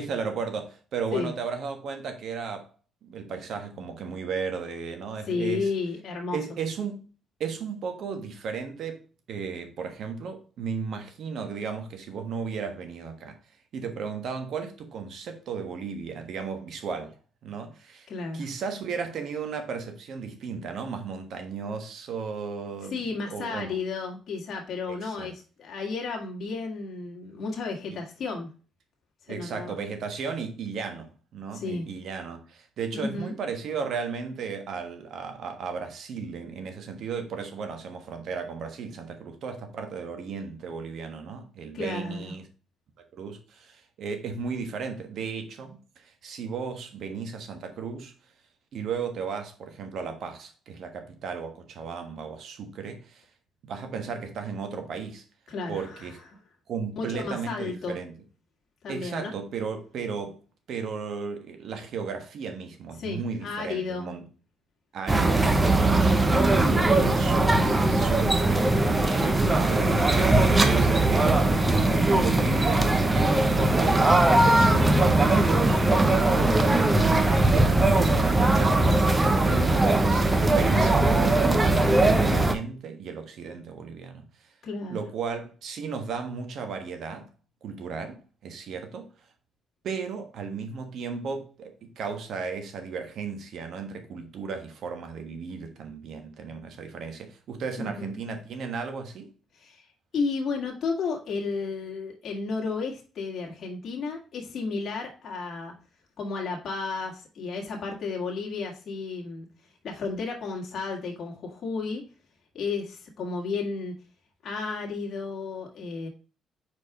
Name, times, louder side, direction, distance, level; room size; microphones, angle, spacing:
voice 1, 0.0-2.7 3.0-5.7 6.3-7.1 7.4-13.4 13.7-17.2 17.4-18.1 18.3-23.8 24.9-25.3 27.9-28.0 29.3-42.5 43.1-48.1 48.7-53.2 53.6-55.2 55.7-56.2 56.7-58.2 58.9-60.4 60.7-64.2 64.9-84.2 84.9-87.3 87.6-89.1 89.8-99.3, right 5 dB, 70° right, 1.4 m, -35 dB
voice 2, 5.3-6.4 18.1-18.4 22.9-28.5 29.3-29.7 31.5-31.9 32.9-33.3 41.7-42.3 55.5-56.1 57.0-58.0 58.8-59.3 63.0-64.1 71.9-72.3 79.7-79.8 84.6-85.0 97.8-98.1 99.5-99.9 100.1-105.7 106.2-109.5 109.8-112.0 112.5-113.9 114.4-116.1, left 4 dB, 60° left, 1.7 m, -32 dB
sound 1, 65.1-82.5, right 2 dB, 20° right, 0.9 m, -20 dB
4.9 x 4.6 x 4.7 m
cardioid pair, 90°, 0 cm